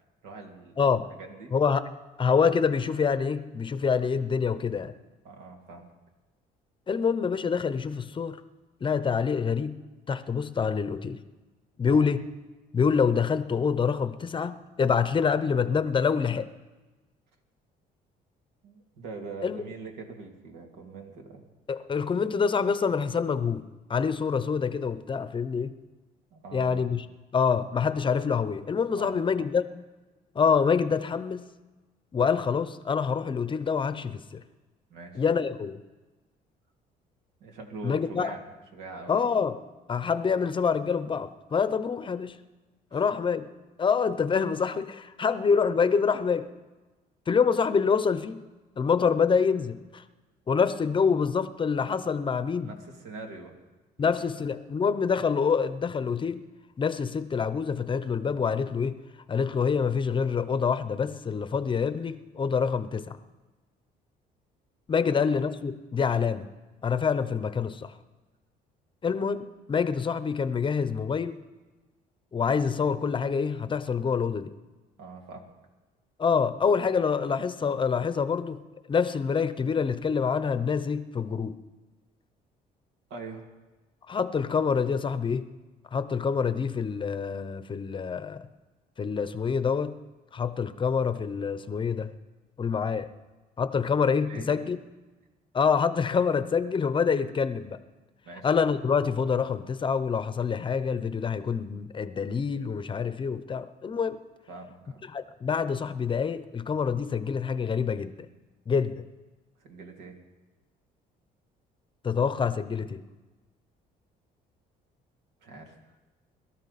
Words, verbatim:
يروح الحاجات اه، دي. هو ه- هواه كده بيشوف يعني ايه، بيشوف يعني ايه الدنيا وكده يعني. اه اه فاهمك. المهم يا باشا دخل يشوف الصور، لقى تعليق غريب تحت بوست عن الاوتيل. بيقول ايه؟ بيقول لو دخلت اوضه رقم تسعة ابعت لنا قبل ما تنام، ده لو لحق. ده ده ده مين اللي كاتب ال- الكومنت ده؟ الكومنت ده صاحبي اصلا من حساب مجهول، عليه صوره سودة كده وبتاع، فاهمني ايه؟ يعني اه. مش اه، ما حدش عارف له هويه. المهم صاحبي اه ماجد ده، اه ماجد ده اتحمس وقال خلاص انا هروح الاوتيل ده وهكشف السر. ماشي. يا انا يا هو. شكله ماجد بقى، شجاع شجاع أوي. اه حب يعمل سبع رجاله في بعض، فيا طب روح يا باشا. راح ماجد، اه انت فاهم يا صاحبي، حب يروح ماجد، راح ماجد. في اليوم يا صاحبي اللي وصل فيه المطر بدأ ينزل، ونفس الجو بالظبط اللي حصل مع مين؟ نفس السيناريو. نفس السنة. المهم دخل دخل الاوتيل، نفس الست العجوزه فتحت له الباب وقالت له ايه؟ قالت له هي ما فيش غير اوضه واحده بس اللي فاضيه يا ابني، اوضه رقم تسعة. ماجد قال لنفسه دي علامه، انا فعلا في المكان الصح. المهم ماجد صاحبي كان مجهز موبايل وعايز يصور كل حاجه ايه هتحصل جوه الاوضه دي. اه فاهمك. اه اول حاجه لا- لاحظها لاحظها برضو نفس المرايه الكبيره اللي اتكلم عنها الناس إيه في الجروب. ايوه. حط الكاميرا دي يا صاحبي ايه، حط الكاميرا دي في ال في ال في ال اسمه ايه دوت، حط الكاميرا في ال- اسمه ايه ده، قول معايا. حط الكاميرا ايه ايه. تسجل. اه حط الكاميرا تسجل وبدأ يتكلم بقى. قال ماشي. انا دلوقتي في اوضه رقم تسعة، ولو حصل لي حاجه الفيديو ده هيكون الدليل ومش عارف ايه وبتاع. المهم فاهمك اه. بعد صاحبي دقايق الكاميرا دي سجلت حاجه غريبه جدا جدا. سجلت ايه؟ تتوقع سجلت ايه؟ مش عارف.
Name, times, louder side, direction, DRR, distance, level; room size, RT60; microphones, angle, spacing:
voice 1, 0.2-0.8 1.1-1.5 5.2-5.9 11.8-12.0 18.6-21.4 26.3-26.8 28.9-29.5 34.9-35.2 37.4-38.4 38.7-39.3 42.9-43.0 52.6-53.6 54.0-54.1 75.0-75.5 83.1-83.4 94.2-94.7 98.2-98.5 104.5-105.0 109.6-110.2 115.4-115.8, right 3 dB, 90° right, 2 dB, 2.6 m, -43 dB
voice 2, 0.8-1.1 1.5-1.9 2.2-4.9 6.9-8.4 8.8-9.8 10.1-11.2 11.8-12.3 12.7-16.5 19.4-19.6 21.7-25.8 26.5-27.0 27.3-29.6 30.3-31.5 32.1-34.4 35.1-35.8 37.8-38.3 39.1-39.6 39.9-42.4 42.9-43.5 43.8-46.5 47.3-48.4 48.8-50.0 50.5-52.7 54.0-56.4 56.8-59.0 59.3-63.2 64.9-66.5 66.8-67.9 69.0-71.4 72.3-74.5 76.2-78.6 78.9-81.6 84.1-85.5 85.9-88.5 89.0-90.0 90.3-92.1 92.6-93.1 93.6-94.8 95.5-97.8 98.4-104.2 105.1-108.1 108.7-109.1 112.0-113.0, left 6 dB, 30° left, 13 dB, 0.7 m, -26 dB
22.5 x 12.5 x 4.2 m, 1.2 s
cardioid pair, 110°, 17 cm